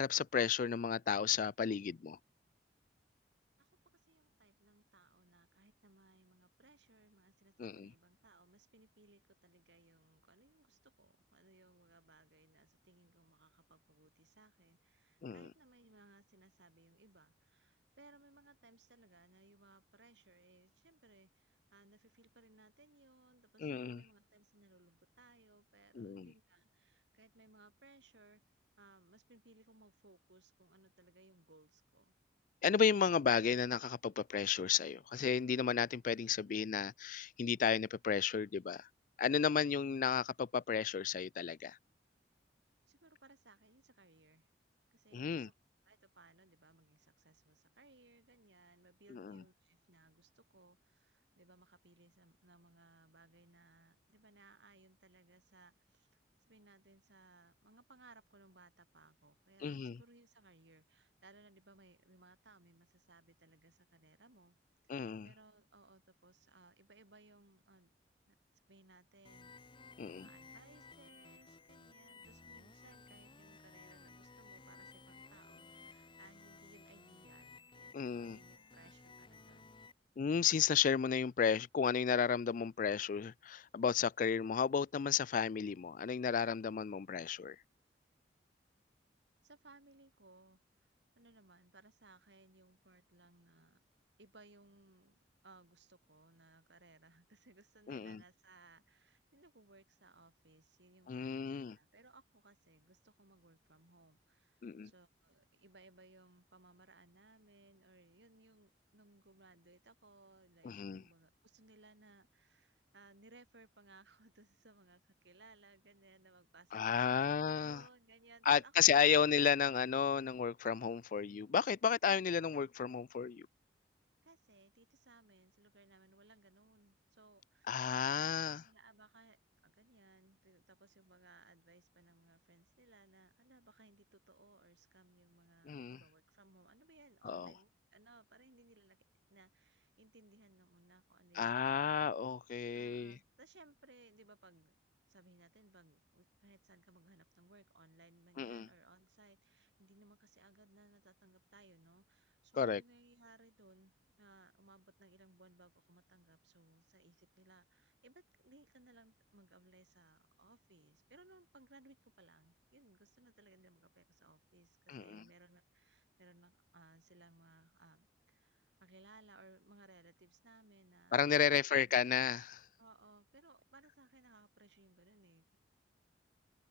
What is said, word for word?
Harap sa pressure ng mga tao sa paligid mo? Ako pa kasi yung type ng tao na kahit na may mga pressure, mga sinasabi ng Mm. ibang tao, mas pinipili ko talaga yung kung ano yung gusto ko, kung ano yung mga bagay na sa tingin ko makakapagpabuti sa'kin, kahit Mm. na may mga sinasabi yung iba. Pero may mga times talaga na yung mga pressure, eh, siyempre, ah, nafe-feel pa rin natin yun. Tapos siyempre Mm. may mga times na nalulungkot tayo. Pero Mm. yun nga, kahit may mga pressure, ah, mas pinipili kong mag-focus kung ano talaga yung goals ko. Ano ba yung mga bagay na nakakapagpa-pressure sa'yo? Kasi hindi naman natin puwedeng sabihin na hindi tayo nape-pressure, 'di ba? Ano naman yung nakakapagpa-pressure sa'yo talaga? Siguro para sa'kin yung sa career. Kasi gusto Hmm. ko kahit papaano 'di ba, maging successful sa career, ganyan. Ma-build ko Mm. yung life na gusto ko, 'di ba, makapili sa ng mga bagay na 'di ba, naaayon talaga sa sabihin natin sa mga pangarap ko nung bata pa ako. Kaya Mhm. siguro yung sa career. Lalo na 'di ba may may mga tao may masasabi talaga sa karera mo. Mm. Pero oo, tapos, ah, iba-iba yung, ah, sabihin natin mga Mm. advices, ganyan. Tapos minsan kahit yung karera na gusto mo para sa ibang tao, ah, hindi yun ideal. Kaya Mm. nagiging pressure ka na dun. Hmm, since na-share mo na yung press kung ano yung nararamdam mong pressure about sa career mo, how about naman sa family mo? Ano yung nararamdaman mong pressure? Sa family ko, ano naman, para sa akin yung part lang na iba yung, ah, gusto ko na karera. Kasi gusto nila Mm. nasa yung nagwo-work sa office, yun yung gusto Hmm. nila. Pero ako kasi gusto ko mag-work from home. Mm. So, iba-iba yung pamamaraan namin or yun yung nung gumraduate ako, like Mhm. kumbaga gusto nila na, ah, ni-refer pa nga ako dun sa mga kakilala, ganyan, na magpasok daw sila Ah. doon, ganyan. Tapos At ako kasi ayaw nila ng ano, ng work from home for you. Bakit? Bakit ayaw nila ng work from home for you? kasi dito sa'min, sa lugar namin walang gano'n. So, sabi Ah. nila, ah, baka ah, ganyan. Ta- Tapos yung mga advice pa ng mga friends nila na, ala, baka hindi totoo or scam yung mga, di Mm. ba, work from home. Ano ba yan? Oo. Online, ano, parang hindi nila na, na intindihan nung una kung ano yung Ah, oo. okey. Tapos siyempre, 'di ba 'pag sabihin natin 'pag kahit saan ka maghanap ng work, online man 'yan Mm. or on-site, hindi naman kasi agad na natatanggap tayo, 'no? So, yung Correct. nangyayari dun, na umabot ng ilang buwan bago ako matanggap. So, sa isip nila, eh, ba't di ka na lang mag-apply sa office? Pero nung pag-graduate ko pa lang, yun, gusto na talaga nila mag-apply ko sa office kasi Mm. meron na meron na, ah, silang mga, ah, kakilala or mga relatives namin na Parang nire-refer ka na. oo, pero para sa'kin nakaka-pressure yung gano'n, eh.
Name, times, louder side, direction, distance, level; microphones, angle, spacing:
voice 1, 0.0-2.2 7.6-7.9 15.2-15.5 23.6-24.0 26.0-26.3 32.6-38.9 39.2-41.8 45.1-45.5 49.1-49.4 59.6-60.0 64.9-65.3 70.0-70.3 77.9-78.4 80.2-87.6 97.9-98.2 101.1-101.8 104.6-104.9 110.6-111.0 116.7-117.8 118.5-123.5 127.7-128.6 135.7-136.0 137.2-137.5 141.3-143.2 148.4-148.7 152.6-152.8 164.9-165.2 171.1-172.6, left 7 dB, 50° left, 0.3 m, -33 dB
voice 2, 4.1-28.4 28.8-32.1 42.9-44.5 44.9-45.5 45.8-56.1 56.5-64.6 64.9-67.9 68.3-68.4 68.7-69.7 70.0-79.7 89.4-90.6 91.1-93.8 94.2-119.2 124.2-129.4 129.6-139.0 139.3-141.8 142.7-144.8 145.1-153.9 154.2-172.0 172.8-175.6, right 2 dB, 80° right, 4.7 m, -64 dB
sound 1, 69.2-79.9, left 4 dB, 30° left, 1.2 m, -57 dB
head